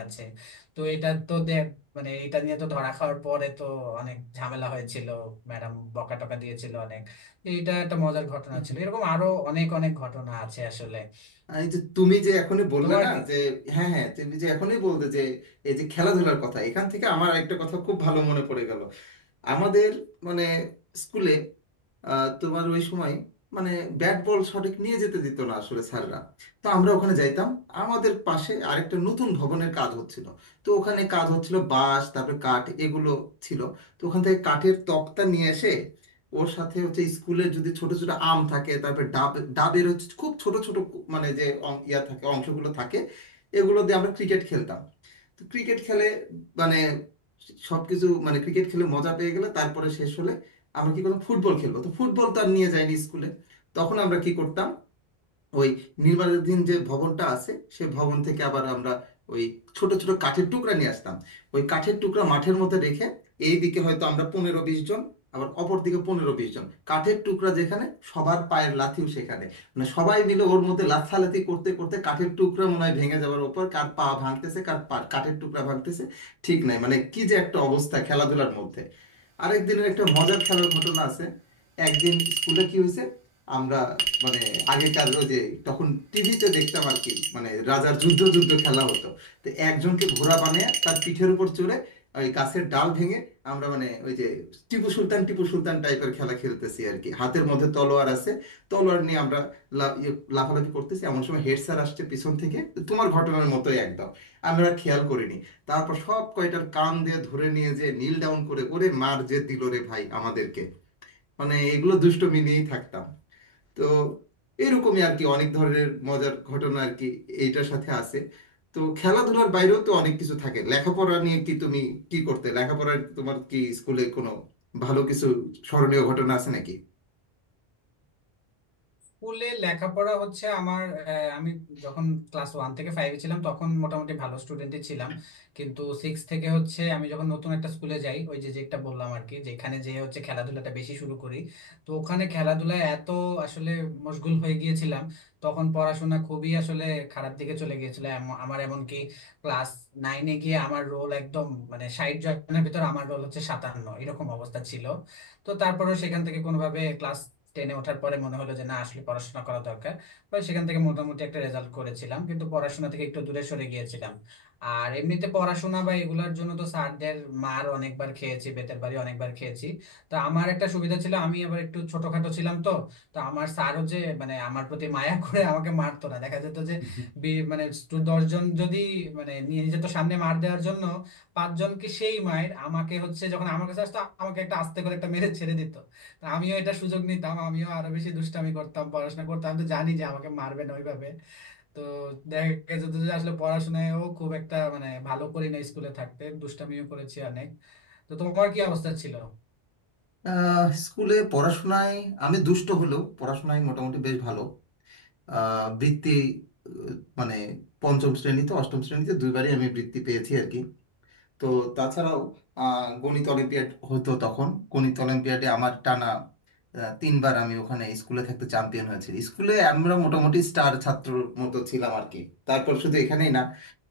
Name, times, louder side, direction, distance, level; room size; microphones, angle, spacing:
voice 1, 0.0-11.3 12.8-13.2 129.2-157.2 157.5-199.3, left 4 dB, 45° left, 0.8 m, -29 dB
voice 2, 11.5-19.1 19.4-21.5 22.0-23.2 23.5-30.3 30.6-35.9 36.3-44.8 45.4-47.0 47.6-50.4 50.7-53.4 53.7-54.8 55.5-78.9 79.4-81.4 81.8-83.2 83.5-110.7 111.4-113.1 113.8-114.2 114.6-118.4 118.7-124.4 124.7-126.8 200.2-204.5 204.9-205.0 205.3-206.4 206.7-210.7 211.4-216.3 216.7-223.7, left 1 dB, 70° left, 1.1 m, -25 dB
Chink clink, 80.1-81.1 81.9-82.7 84.0-85.3 86.2-87.3 88.0-89.1 90.0-91.1, right 6 dB, 40° right, 0.5 m, -26 dB
2.5 x 2.2 x 3.9 m
omnidirectional pair, 1.1 m